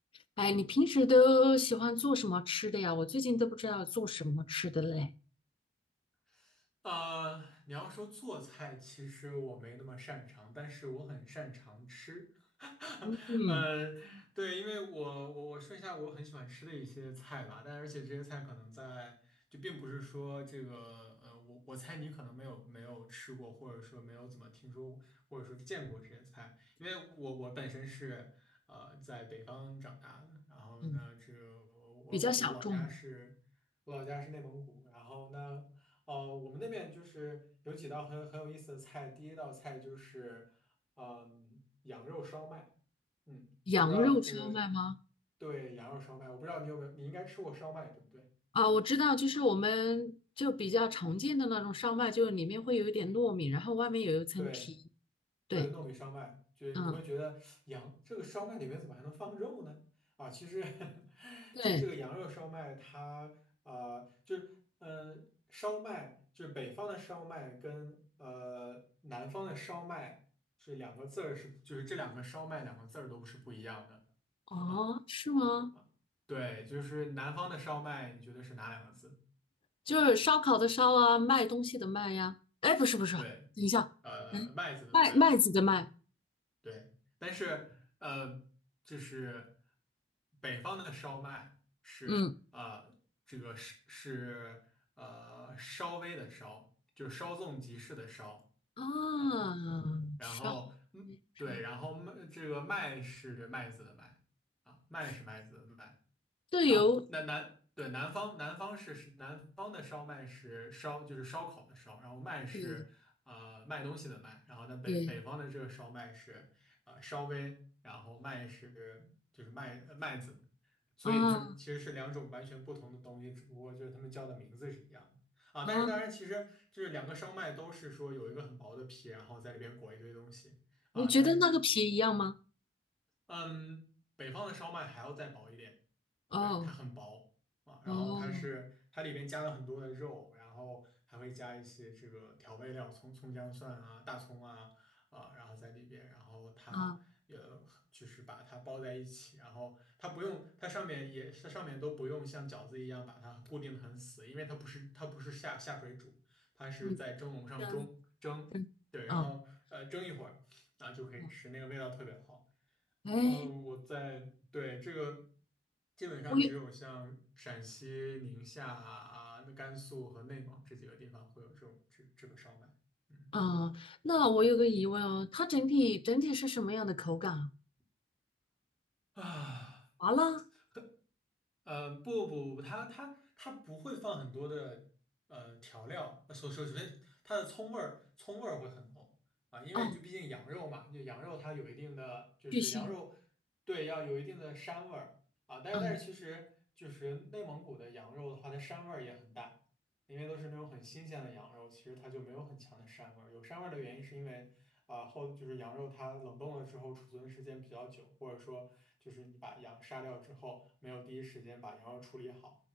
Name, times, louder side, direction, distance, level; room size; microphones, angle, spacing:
voice 1, 0.4-5.1 13.0-13.6 30.8-31.0 32.1-32.9 43.7-45.0 48.5-54.5 55.5-55.7 56.7-57.0 61.5-61.8 74.5-75.7 79.9-82.3 82.6-83.2 83.6-83.9 84.3-84.5 84.9-85.9 92.1-92.3 98.8-100.5 106.5-107.0 112.5-112.8 114.9-115.2 121.0-121.4 125.7-126.0 131.0-132.3 136.3-136.7 137.9-138.5 146.7-147.0 156.8-157.0 157.6-157.8 158.5-158.7 159.1-159.3 161.2-161.3 163.0-163.5 166.3-166.5 173.3-177.5 180.0-180.4 189.7-190.0 192.5-192.9 195.7-196.0, left 3 dB, 30° left, 0.5 m, -30 dB
voice 2, 6.8-12.3 12.6-19.2 19.5-33.4 33.9-40.5 41.0-42.7 43.3-44.6 45.4-48.3 54.4-54.7 55.5-59.8 60.2-63.4 63.6-64.5 64.8-65.2 65.5-70.2 70.6-74.0 74.7-74.8 76.3-79.2 83.2-83.5 84.0-85.2 86.6-86.9 87.2-88.4 88.8-89.5 90.4-91.5 91.8-92.2 92.5-92.9 93.3-94.6 95.0-96.6 97.0-98.4 99.2-99.3 100.2-101.1 101.4-104.1 104.7-105.9 106.7-106.8 107.1-120.4 121.0-130.5 130.9-131.5 133.3-133.8 134.2-135.7 136.4-137.2 137.7-140.8 141.1-146.9 147.3-158.0 158.2-158.5 158.9-162.4 163.2-165.2 166.0-172.7 173.1-173.3 177.0-177.1 179.1-179.9 180.7-180.9 181.6-184.8 185.3-189.1 189.5-193.1 193.7-195.1 195.5-196.5 196.8-199.5 200.1-204.5 204.9-208.7 209.0-212.6, equal, 5° left, 3.3 m, -45 dB
8.7 x 7.2 x 7.0 m
head